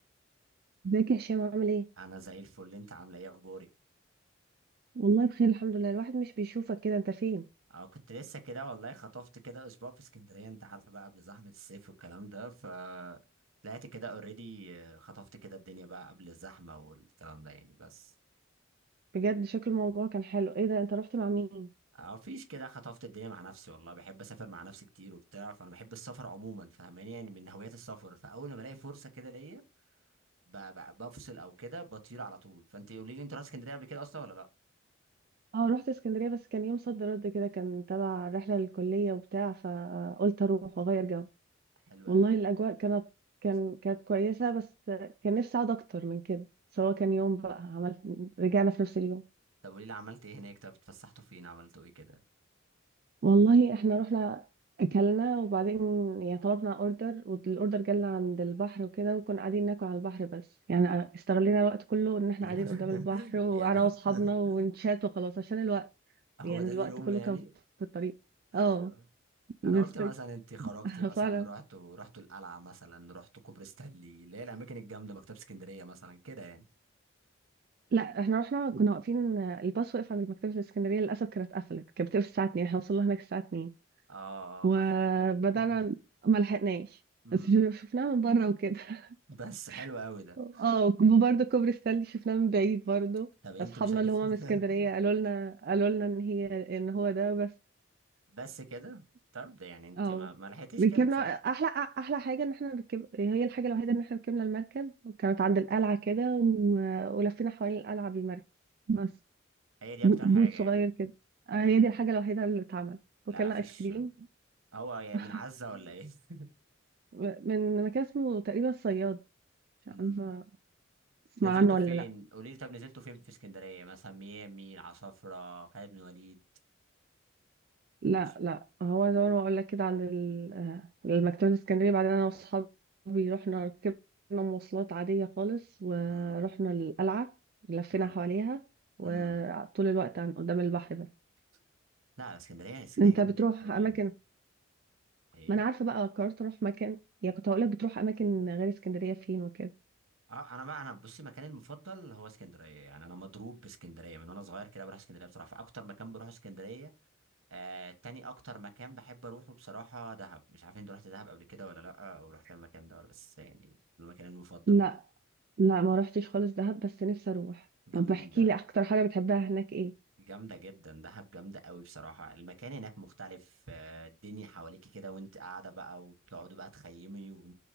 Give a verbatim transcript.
ازيك يا هشام عامل ايه؟ انا زي الفل. انت عامله ايه؟ اخبارك؟ والله بخير الحمد لله، الواحد مش بيشوفك كده، انت فين؟ اه كنت لسه كده والله، خطفت كده اسبوع في اسكندريه. انت عارفه بقى بزحمه الصيف والكلام ده، ف طلعت كده اوريدي. خطفت كده الدنيا بقى قبل الزحمه والكلام ده يعني. بس بجد شكل الموضوع كان حلو. ايه ده، انت رحت مع مين؟ اه فيش كده، خطفت الدنيا مع نفسي. والله بحب اسافر مع نفسي كتير وبتاع، فانا بحب السفر عموما، فاهماني؟ يعني من هوايات السفر. فاول ما بلاقي فرصه كده ليا ب- ب- بفصل او كده بطير على طول. فانت قولي لي، انت رحت اسكندريه قبل كده اصلا ولا لا؟ اه رحت اسكندرية، بس كان يوم صد رد كده، كان تبع رحلة للكلية وبتاع، فقلت اروح واغير جو. حلو والله قوي. الاجواء كانت كان كانت كويسة، بس كان نفسي اقعد اكتر من كده، سواء كان يوم بقى عملت، رجعنا في نفس اليوم. طب قولي لي، عملت ايه هناك؟ طب اتفسحتوا فين؟ عملتوا ايه كده؟ والله احنا رحنا اكلنا، وبعدين يعني طلبنا اوردر، والاوردر جالنا عند البحر وكده، وكنا قاعدين ناكل على البحر، بس يعني استغلينا الوقت كله ان احنا قاعدين قدام البحر وانا يعني واصحابنا ونشات وخلاص عشان الوقت. هو يعني ده الوقت اليوم كله كان يعني؟ في الطريق. اه. ايوه. انا قلت بس مثلا انت خرجتي مثلا، فعلا. رحتوا رحتوا القلعه مثلا، رحتوا كوبري ستانلي، اللي هي الاماكن الجامده، مكتبه اسكندريه مثلا كده يعني. لا احنا رحنا كنا واقفين، الباص وقف عند مكتبة الاسكندرية، للأسف كانت قفلت، كانت بتقفل الساعة اتنين، احنا وصلنا هناك الساعة اتنين اه ما في. وبدأنا، ما لحقناش، بس مم. شفناها من بره وكده. بس حلو قوي ده. اه وبرضه كوبري ستانلي شفناه من بعيد برضه، طب انتوا مش اصحابنا اللي هما من عارفين؟ اسكندريه قالوا لنا قالوا لنا ان هي ان هو ده بس. بس كده؟ طب ده يعني انت ما, اه ما لحقتيش كده ركبنا. بصراحه. احلى احلى حاجه ان احنا ركب، هي الحاجه الوحيده ان احنا ركبنا المركب، وكانت عند القلعه كده و... ولفينا حوالين القلعه بالمركب بس. هي دي اكتر بوت حاجه صغير يعني. كده. آه، هي دي الحاجه الوحيده اللي اتعملت، لا وكلنا ايس فيش. كريم. هو يعني من عزه ولا ايه؟ من مكان اسمه تقريبا الصياد، مش مم. عارفه تسمع عنه نزلتوا ولا لا. فين؟ قولي لي، طب نزلتوا فين في اسكندريه؟ مثلا ميامي، العصافره، خالد بن وليد؟ لا لا، هو زي ما بقول لك كده، عند ال- آه، المكتبة الإسكندرية، بعدين أنا وأصحابي رحنا ركبنا مواصلات عادية خالص، مم. ورحنا القلعة لفينا مم. حواليها، مم. وطول الوقت عن قدام البحر بس. لا اسكندريه، اسكندريه أنت جامده بتروح قوي. أماكن؟ ما أنا ايه؟ عارفة بقى، قررت أروح مكان، يعني كنت هقول لك بتروح أماكن غير اسكندرية فين وكده. اه انا بقى، انا بصي مكاني المفضل هو اسكندريه. يعني انا مضروب باسكندريه من وانا صغير كده، بروح اسكندريه بصراحه. فاكتر مكان بروح اسكندريه. آه تاني اكتر مكان بحب اروحه بصراحه دهب. مش عارف انت رحت دهب قبل كده ولا لا، او رحت المكان ده ولا؟ بس يعني المكان المفضل. لا لا، ما رحتش خالص دهب، بس نفسي أروح. طب احكي لي جامده. أكتر حاجة بتحبها هناك إيه؟ جامده جدا دهب، جامده قوي بصراحه. المكان هناك مختلف. آه الدنيا حواليكي كده وانت قاعده بقى، وتقعدوا بقى تخيمي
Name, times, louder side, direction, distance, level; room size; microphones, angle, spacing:
voice 1, 0.8-1.9 5.0-7.4 19.1-21.7 35.5-41.3 42.1-43.1 43.4-46.5 46.7-49.2 53.2-54.4 54.8-65.9 66.4-67.4 67.9-68.1 68.5-68.9 69.6-70.1 70.8-71.5 77.9-83.7 84.6-86.0 86.2-87.0 87.3-89.1 89.7-89.9 90.4-93.3 93.6-97.5 100.0-100.3 100.8-108.4 108.9-109.1 110.0-111.1 111.5-113.0 113.4-114.1 115.1-115.4 117.1-119.2 120.0-120.4 121.4-122.0 128.0-132.7 133.1-133.9 134.3-137.3 137.7-138.6 139.0-141.1 143.0-144.1 145.5-149.7 164.7-165.0 165.6-167.6 167.9-169.9, right 5 dB, 50° right, 0.3 m, -29 dB
voice 2, 2.0-3.7 7.7-13.2 13.6-18.1 21.9-29.6 30.5-34.5 41.9-42.4 49.6-52.2 62.4-64.7 66.4-67.5 68.5-69.0 69.6-76.6 84.1-85.3 85.5-85.8 87.2-87.5 89.3-90.6 93.4-94.9 98.3-99.0 99.3-101.3 109.8-110.9 111.6-112.0 113.3-114.1 114.7-116.5 119.9-120.3 121.4-126.4 136.1-136.5 137.9-138.2 139.0-139.4 142.2-143.3 143.6-144.0 145.3-145.6 150.3-156.9 157.5-163.7 164.0-164.9 167.9-168.5 170.2-177.5, right 3 dB, 85° right, 1.2 m, -45 dB
6.1 x 3.5 x 5.1 m
head